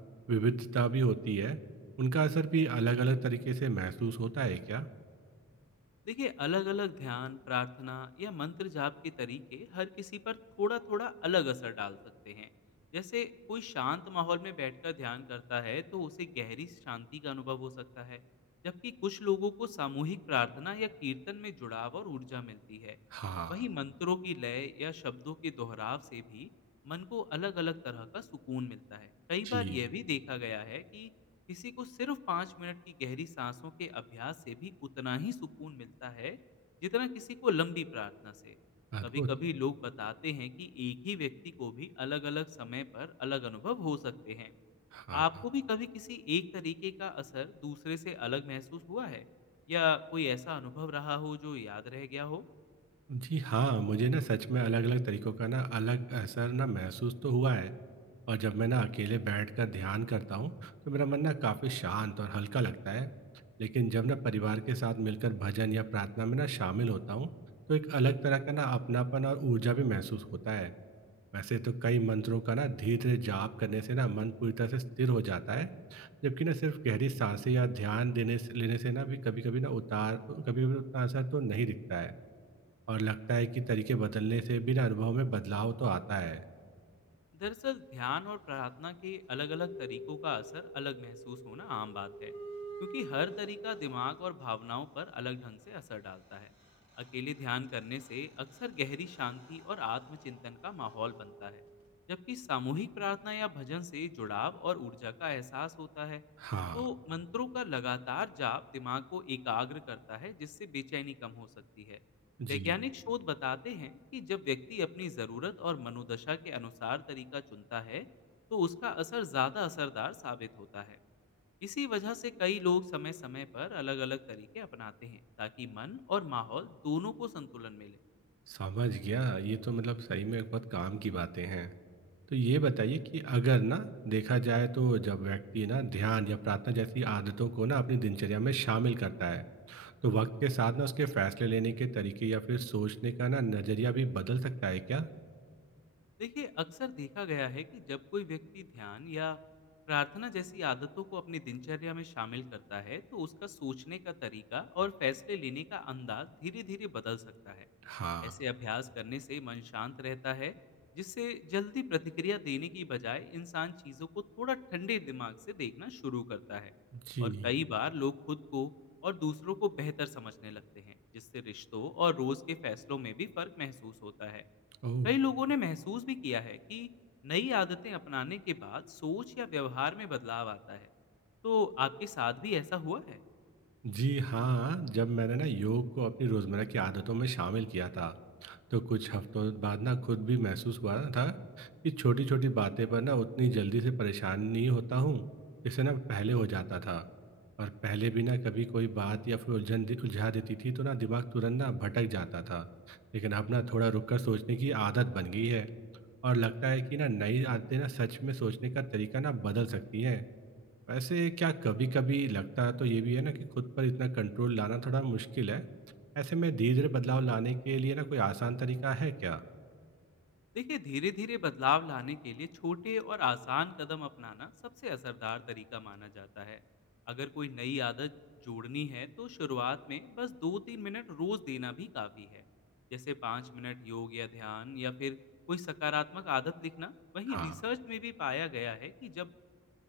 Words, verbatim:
विविधता भी होती है, उनका असर भी अलग-अलग तरीके से महसूस होता है क्या? देखिए, अलग अलग ध्यान, प्रार्थना या मंत्र जाप के तरीके हर किसी पर थोड़ा थोड़ा अलग असर डाल सकते हैं। जैसे कोई शांत माहौल में बैठकर ध्यान करता है तो उसे गहरी शांति का अनुभव हो सकता है, जबकि कुछ लोगों को सामूहिक प्रार्थना या कीर्तन में जुड़ाव और ऊर्जा मिलती है। हाँ। वहीं मंत्रों की लय या शब्दों के दोहराव से भी मन को अलग अलग तरह का सुकून मिलता है। कई बार यह जी। भी देखा गया है कि किसी को सिर्फ पाँच मिनट की गहरी सांसों के अभ्यास से भी उतना ही सुकून मिलता है, जितना किसी को लंबी प्रार्थना से। अद्भुत। कभी-कभी लोग बताते हैं कि एक ही व्यक्ति को भी अलग-अलग समय पर अलग अनुभव हो सकते हैं। हाँ। आपको भी कभी किसी एक तरीके का असर दूसरे से अलग महसूस हुआ है? या कोई ऐसा अनुभव रहा हो जो याद रह गया हो? जी हाँ, मुझे ना सच में अलग-अलग तरीकों का ना अलग असर ना महसूस तो हुआ है। और जब मैं ना अकेले बैठकर ध्यान करता हूँ, तो मेरा मन ना काफ़ी शांत और हल्का लगता है। लेकिन जब ना परिवार के साथ मिलकर भजन या प्रार्थना में ना शामिल होता हूँ, तो एक अलग तरह का ना अपनापन और ऊर्जा भी महसूस होता है। वैसे तो कई मंत्रों का ना धीरे-धीरे जाप करने से ना मन पूरी तरह से स्थिर हो जाता है, जबकि ना सिर्फ गहरी साँसें या ध्यान देने से लेने से ना भी कभी-कभी ना उतार कभी-कभी उतना असर तो नहीं दिखता है। और लगता है कि तरीके बदलने से भी ना अनुभव में बदलाव तो आता है। दरअसल ध्यान और प्रार्थना के अलग अलग तरीकों का असर अलग महसूस होना आम बात है, क्योंकि हर तरीका दिमाग और भावनाओं पर अलग ढंग से असर डालता है। अकेले ध्यान करने से अक्सर गहरी शांति और आत्मचिंतन का माहौल बनता है, जबकि सामूहिक प्रार्थना या भजन से जुड़ाव और ऊर्जा का एहसास होता है। हाँ। तो मंत्रों का लगातार जाप दिमाग को एकाग्र करता है, जिससे बेचैनी कम हो सकती है। जी। वैज्ञानिक शोध बताते हैं कि जब व्यक्ति अपनी ज़रूरत और मनोदशा के अनुसार तरीका चुनता है, तो उसका असर ज़्यादा असरदार साबित होता है। इसी वजह से कई लोग समय समय पर अलग अलग तरीके अपनाते हैं, ताकि मन और माहौल दोनों को संतुलन मिले। समझ गया। ये तो मतलब सही में बहुत काम की बातें हैं। तो ये बताइए कि अगर ना देखा जाए तो जब व्यक्ति ना ध्यान या प्रार्थना जैसी आदतों को ना अपनी दिनचर्या में शामिल करता है, तो वक्त के साथ ना उसके फैसले लेने के तरीके या फिर सोचने का ना नज़रिया भी बदल सकता है क्या? देखिए, अक्सर देखा गया है कि जब कोई व्यक्ति ध्यान या प्रार्थना जैसी आदतों को अपनी दिनचर्या में शामिल करता है, तो उसका सोचने का तरीका और फैसले लेने का अंदाज धीरे धीरे बदल सकता है। हाँ। ऐसे अभ्यास करने से मन शांत रहता है, जिससे जल्दी प्रतिक्रिया देने की बजाय इंसान चीज़ों को थोड़ा ठंडे दिमाग से देखना शुरू करता है। और जी। कई बार लोग खुद को और दूसरों को बेहतर समझने लगते हैं, जिससे रिश्तों और रोज़ के फैसलों में भी फर्क महसूस होता है। ओह! कई लोगों ने महसूस भी किया है कि नई आदतें अपनाने के बाद सोच या व्यवहार में बदलाव आता है। तो आपके साथ भी ऐसा हुआ है? जी हाँ, जब मैंने ना योग को अपनी रोज़मर्रा की आदतों में शामिल किया था, तो कुछ हफ्तों बाद ना खुद भी महसूस हुआ था कि छोटी-छोटी बातें पर ना उतनी जल्दी से परेशान नहीं होता हूँ, जैसे ना पहले हो जाता था। और पहले भी ना कभी कोई बात या फिर उलझन दे उलझा देती थी तो ना दिमाग तुरंत ना भटक जाता था। लेकिन अब ना थोड़ा रुक कर सोचने की आदत बन गई है और लगता है कि ना नई आदतें ना सच में सोचने का तरीका ना बदल सकती हैं। वैसे क्या कभी-कभी लगता तो ये भी है ना कि खुद पर इतना कंट्रोल लाना थोड़ा मुश्किल है। ऐसे में धीरे-धीरे बदलाव लाने के लिए ना कोई आसान तरीका है क्या? देखिए, धीरे धीरे बदलाव लाने के लिए छोटे और आसान कदम अपनाना सबसे असरदार तरीका माना जाता है। अगर कोई नई आदत जोड़नी है तो शुरुआत में बस दो तीन मिनट रोज देना भी काफ़ी है। जैसे पाँच मिनट योग या ध्यान, या फिर कोई सकारात्मक आदत लिखना। वहीं हाँ। रिसर्च में भी पाया गया है कि जब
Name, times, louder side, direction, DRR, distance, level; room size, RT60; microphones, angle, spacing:
voice 1, 0.3-1.6 2.0-4.9 23.1-23.6 29.5-29.8 38.9-39.3 44.9-45.2 53.1-57.7 58.3-63.1 63.6-67.3 67.7-70.7 71.3-82.1 82.9-86.4 106.4-106.8 112.4-112.7 128.5-131.7 132.3-145.1 157.9-158.4 166.9-167.5 174.8-175.1 183.8-188.2 188.4-195.2 195.6-197.1 197.6-205.7 206.2-210.2 210.9-215.6 216.2-219.4 237.3-237.6, right 5 dB, 70° right, 13 dB, 0.4 m, -31 dB
voice 2, 6.1-12.0 12.3-12.5 12.9-18.2 18.6-23.0 23.5-26.5 26.8-31.1 31.5-36.4 36.8-38.5 39.0-41.3 41.6-44.5 45.1-49.2 49.7-52.4 87.4-92.3 92.8-96.5 97.0-101.6 102.1-106.2 106.7-111.5 111.8-112.0 112.5-118.1 118.5-121.0 121.6-128.0 146.2-149.4 149.9-157.6 158.2-160.5 160.9-164.1 164.4-166.7 167.2-168.7 169.0-174.4 175.0-176.9 177.2-180.9 181.4-183.2 220.5-224.5 224.8-226.6 227.1-228.1 228.4-232.4 232.9-235.2 235.5-239.3, left 8 dB, 75° left, 18 dB, 0.3 m, -36 dB
sound 1, 89.1-94.4 96.3-96.4 96.6-102.1, right 1 dB, 30° left, 3.1 m, -48 dB
28.0 x 10.0 x 2.7 m, 2.1 s
head